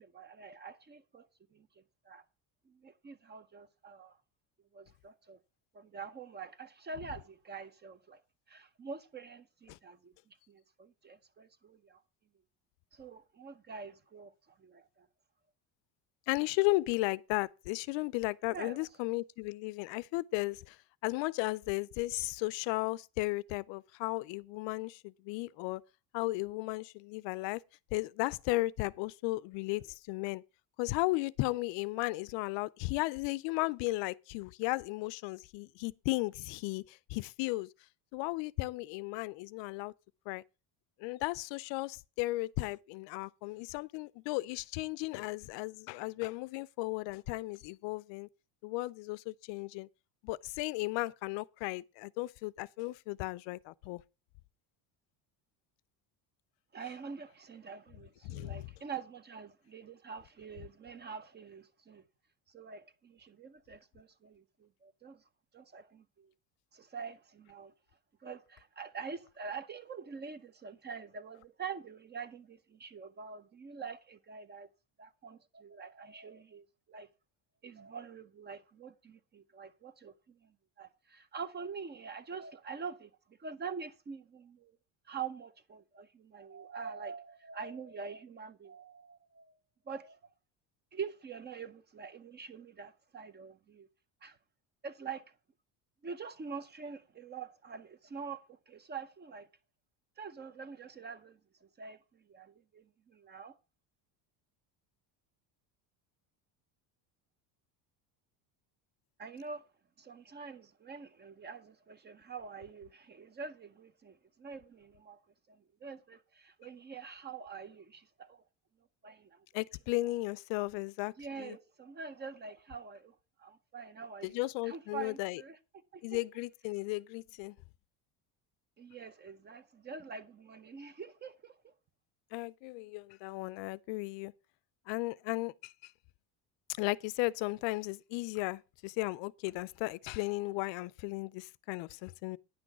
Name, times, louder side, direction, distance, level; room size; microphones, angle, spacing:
voice 1, 0.0-1.7 2.0-2.2 2.7-4.2 4.7-5.4 5.7-8.2 8.5-12.0 12.9-14.3 14.6-15.1 18.5-18.9 56.7-62.1 62.5-65.2 65.5-66.3 66.7-67.7 68.2-74.7 75.0-77.1 77.6-83.1 83.4-84.8 85.1-89.5 89.9-90.2 90.9-93.9 94.2-94.4 94.8-95.3 96.0-99.5 100.2-101.4 101.8-103.5 109.2-109.7 110.0-115.2 115.5-118.4 119.0-119.5 121.2-124.4 124.7-125.6 125.9-126.2 128.8-131.7, right 5 dB, 20° right, 0.6 m, -45 dB
voice 2, 16.3-25.8 26.1-27.6 27.9-30.4 30.8-37.7 38.1-39.9 40.3-40.4 41.0-48.3 48.6-49.9 50.2-54.0 58.2-58.7 119.5-121.6 124.2-125.4 126.0-127.6 132.3-134.3 134.9-135.9 136.8-142.4, left 22 dB, 65° left, 0.5 m, -35 dB
10.0 x 6.1 x 6.0 m
cardioid pair, 150°, 47 cm